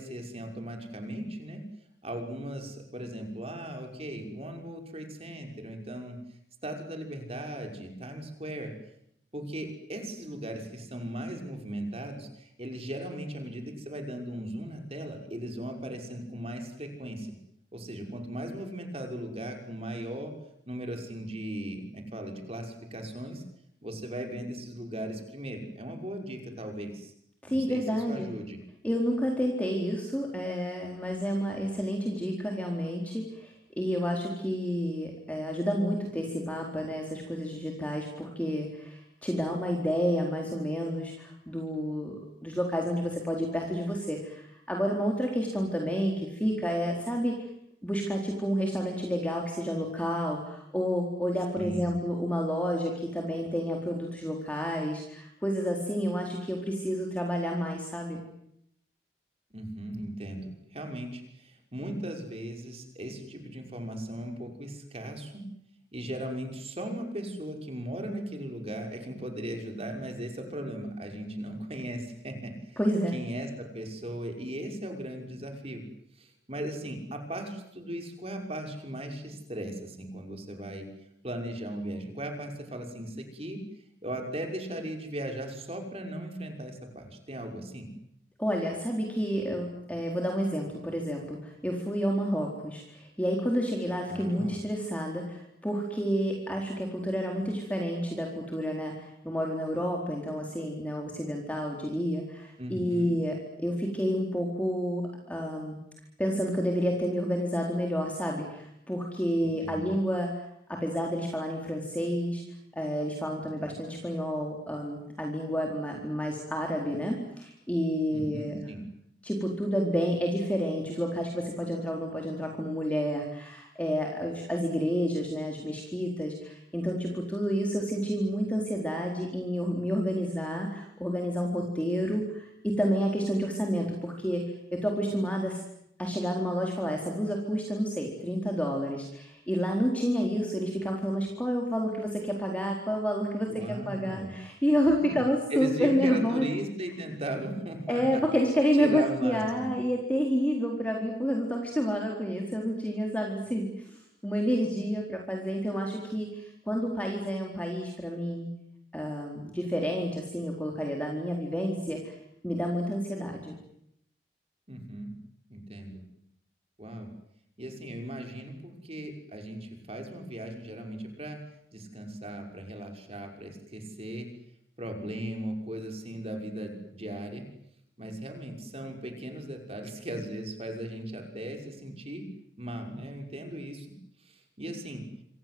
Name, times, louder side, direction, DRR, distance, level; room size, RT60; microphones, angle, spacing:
voice 1, 0.0-1.6 2.0-6.2 6.6-8.7 9.3-17.3 17.7-20.3 20.7-23.4 23.8-27.1 27.5-28.6 51.5-52.0 59.5-65.4 65.9-72.8 73.1-75.8 76.2-80.9 81.2-83.6 84.0-87.9 94.1-94.6 102.6-103.2 109.6-109.9 118.1-118.8 143.5-144.4 145.5-148.2 148.8-149.7 164.7-165.2 165.5-166.0 166.8-167.1 167.6-171.4 171.7-174.3 174.8-177.5 178.0-182.3 182.6-183.9 184.2-185.0, right 1 dB, 35° right, 4 dB, 6.0 m, -37 dB
voice 2, 27.4-28.3 28.8-47.3 47.8-58.2 72.8-73.2 88.4-105.8 106.2-112.4 112.7-118.6 119.2-134.4 134.7-135.6 136.0-146.5 147.9-158.5 158.9-162.2 162.4-163.6, equal, 10° left, 0 dB, 4.1 m, -30 dB
27.5 x 26.5 x 7.9 m, 0.74 s
head